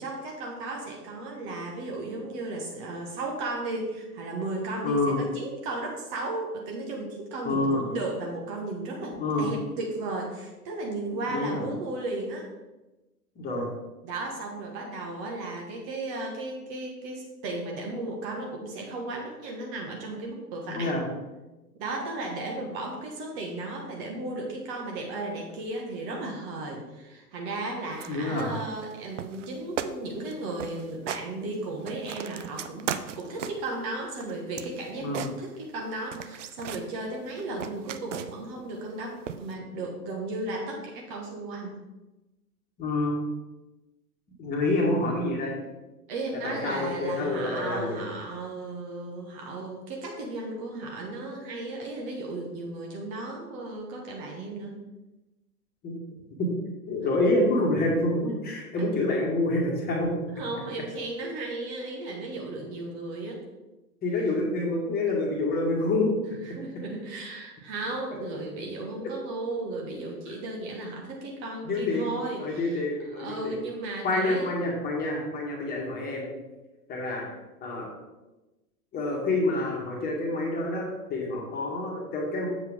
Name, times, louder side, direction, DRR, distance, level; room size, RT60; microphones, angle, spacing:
voice 1, 0.0-12.5 14.0-21.0 21.8-41.8 46.1-54.8 60.3-63.4 66.5-72.8 73.2-74.5, right 2 dB, 30° right, 0 dB, 1.4 m, -35 dB
voice 2, 4.8-5.2 7.5-7.8 9.1-9.5 11.1-11.6 13.4-13.7 20.7-21.1 28.1-28.5 35.0-35.2 42.8-43.2 44.4-45.5 46.3-48.1 55.8-56.0 56.4-56.5 56.9-60.2 64.0-66.2 71.6-72.1 72.4-73.6 74.0-76.3 76.9-77.9 78.9-82.5, left 2 dB, 20° left, -1 dB, 1.7 m, -27 dB
sound 1, 27.9-28.1 28.4-28.9 29.2-29.5 29.8-30.0 30.2-30.3 30.6-31.3 31.7-33.7 34.2-35.8 36.1-36.9 37.3-38.5 39.3-39.5, right 9 dB, 55° right, 0.6 m, -36 dB
7.5 x 7.1 x 3.6 m, 1.1 s
figure-of-eight pair, 105°, 46 cm